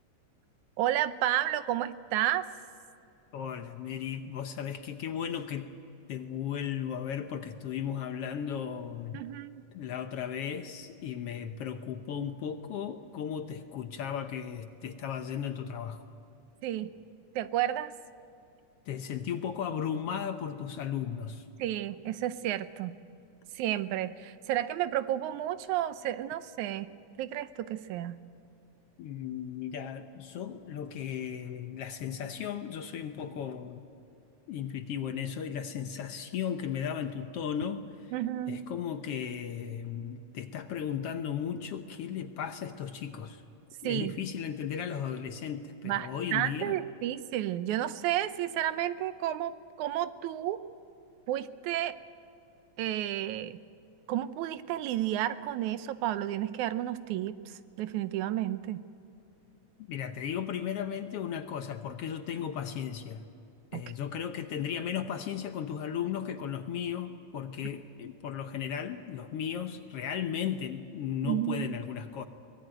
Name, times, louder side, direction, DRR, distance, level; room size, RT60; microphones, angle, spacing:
voice 1, 0.8-2.5 9.1-9.6 16.6-16.9 17.4-17.9 21.6-23.0 23.5-26.9 27.2-28.2 38.1-38.6 43.8-44.1 45.8-50.6 51.3-52.0 52.8-53.6 54.1-58.8 63.7-63.8 71.2-71.7, right 13 dB, 85° right, 13 dB, 2.2 m, -31 dB
voice 2, 3.3-5.7 6.1-9.3 9.7-16.0 18.9-21.4 29.0-33.9 34.5-38.1 38.5-43.4 43.8-46.8 59.9-63.3 63.7-72.3, left 8 dB, 65° left, 8 dB, 1.6 m, -36 dB
23.5 x 19.5 x 9.0 m, 2.6 s
omnidirectional pair, 3.4 m